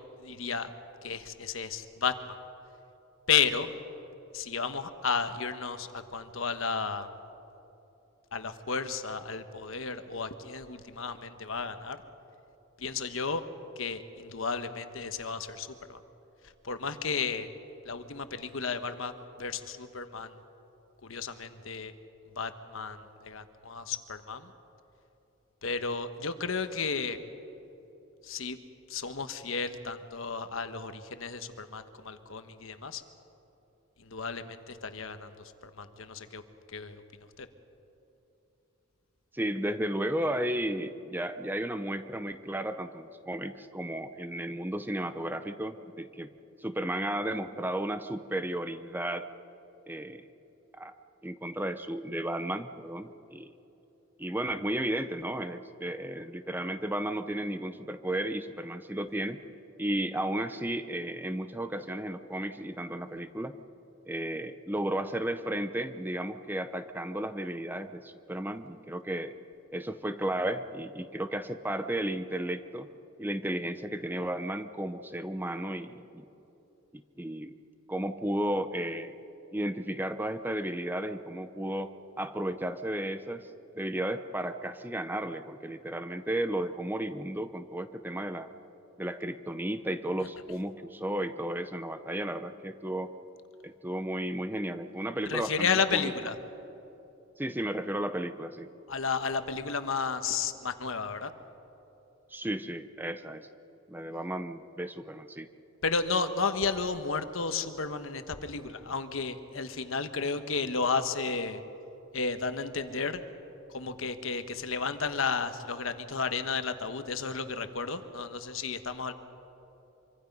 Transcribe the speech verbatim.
diría que es, ese es Batman. Pero si vamos a irnos a cuanto a la, a la fuerza, al poder o a quién últimamente va a ganar, pienso yo que indudablemente ese va a ser Superman. Por más que la última película de Batman versus Superman, curiosamente Batman le ganó a Superman, pero yo creo que si somos fieles tanto a los orígenes de Superman como al cómic y demás, indudablemente estaría ganando Superman. Yo no sé qué, qué opina usted. Sí, desde luego hay, ya, ya hay una muestra muy clara tanto en los cómics como en el mundo cinematográfico de que Superman ha demostrado una superioridad eh, a, en contra de, su, de Batman, perdón, y, y bueno, es muy evidente, ¿no? Es, eh, literalmente Batman no tiene ningún superpoder y Superman sí lo tiene, y aún así, eh, en muchas ocasiones en los cómics y tanto en la película, eh, logró hacerle frente, digamos que atacando las debilidades de Superman, y creo que eso fue clave, y, y creo que hace parte del intelecto y la inteligencia que tiene Batman como ser humano, y, y, y cómo pudo eh, identificar todas estas debilidades y cómo pudo aprovecharse de esas debilidades para casi ganarle, porque literalmente lo dejó moribundo con todo este tema de la, de la kriptonita y todos los humos que usó y todo eso en la batalla. La verdad es que estuvo, estuvo muy, muy genial. Fue una película. ¿Te refieres a la película? Sí, sí, me refiero a la película, sí. A la, a la película más, más nueva, ¿verdad? Sí, sí, esa, esa. La de Batman v Superman, sí. Pero no, no había luego muerto Superman en esta película, aunque al final creo que lo hace, eh, dan a entender como que, que, que se levantan las, los granitos de arena del ataúd. Eso es lo que recuerdo. No, no sé si estamos al...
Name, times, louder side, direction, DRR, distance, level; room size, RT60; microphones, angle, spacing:
voice 1, 0.2-0.7 1.0-2.4 3.3-3.7 4.3-7.1 8.3-12.0 12.8-13.4 13.8-16.0 16.6-17.5 17.8-19.1 19.4-20.3 21.0-21.9 22.4-23.0 23.2-24.5 25.6-27.2 28.2-28.6 28.9-33.0 34.0-35.3 35.6-36.4 36.7-37.0 37.4-37.5 95.3-96.3 98.9-101.3 105.8-111.6 112.1-113.2 113.7-119.1, left 5 dB, 70° left, 9 dB, 1.2 m, -32 dB
voice 2, 39.3-46.3 46.6-49.3 49.9-50.3 50.8-50.9 51.2-53.5 54.2-59.4 59.8-63.5 64.1-69.3 69.7-72.9 73.2-76.2 77.2-77.5 77.9-79.2 79.5-81.9 82.2-83.5 83.8-88.5 89.0-93.1 93.6-96.1 97.4-98.7 102.3-103.5 103.9-105.5, right 1 dB, 10° right, 10 dB, 0.6 m, -33 dB
25.5 x 25.0 x 5.4 m, 3.0 s
head